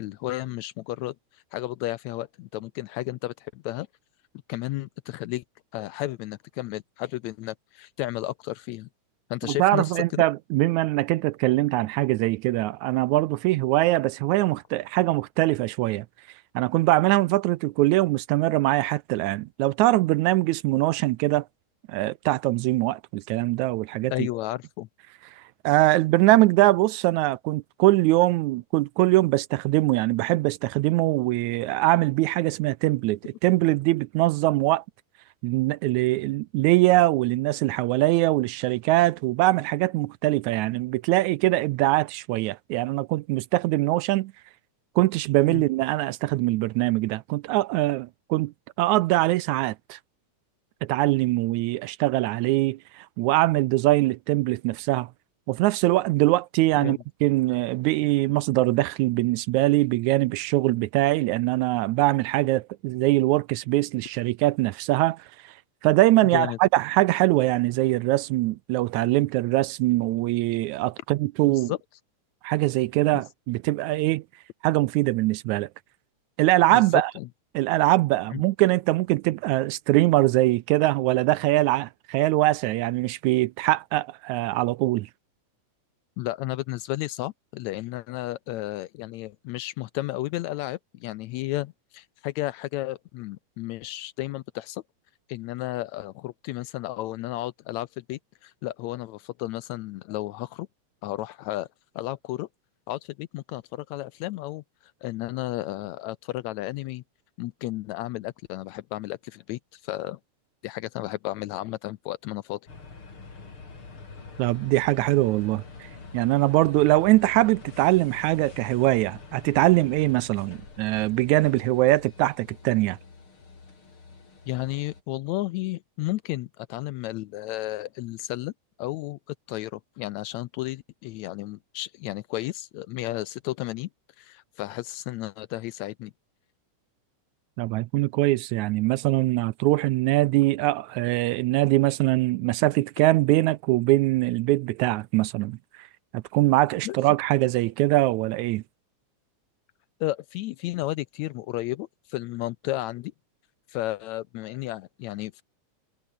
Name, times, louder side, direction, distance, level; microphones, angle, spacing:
voice 1, 0.0-3.9 4.5-5.4 5.7-8.9 9.3-10.2 24.1-24.9 45.5-45.6 56.7-57.0 66.3-66.6 71.5-71.8 73.1-73.2 76.7-77.3 78.3-78.4 86.2-94.8 95.3-100.7 101.0-101.7 101.9-102.5 102.9-104.6 105.0-107.0 107.4-110.2 110.6-112.6 124.5-128.5 128.8-133.9 134.2-136.1 146.8-147.0 150.0-153.1 153.7-155.4, left 17 dB, 80° left, 1.7 m, -33 dB
voice 2, 9.5-16.1 16.6-21.5 21.9-24.3 25.6-34.8 35.4-44.3 45.0-48.5 48.8-50.0 50.8-55.1 55.5-65.2 65.4-65.5 65.8-71.7 72.4-74.2 74.6-75.7 76.4-77.1 77.5-85.1 114.4-123.0 137.6-145.9 146.1-148.6, right 18 dB, 80° right, 1.8 m, -22 dB
sound 1, 112.7-125.0, left 4 dB, 40° left, 4.9 m, -46 dB
omnidirectional pair, 3.6 m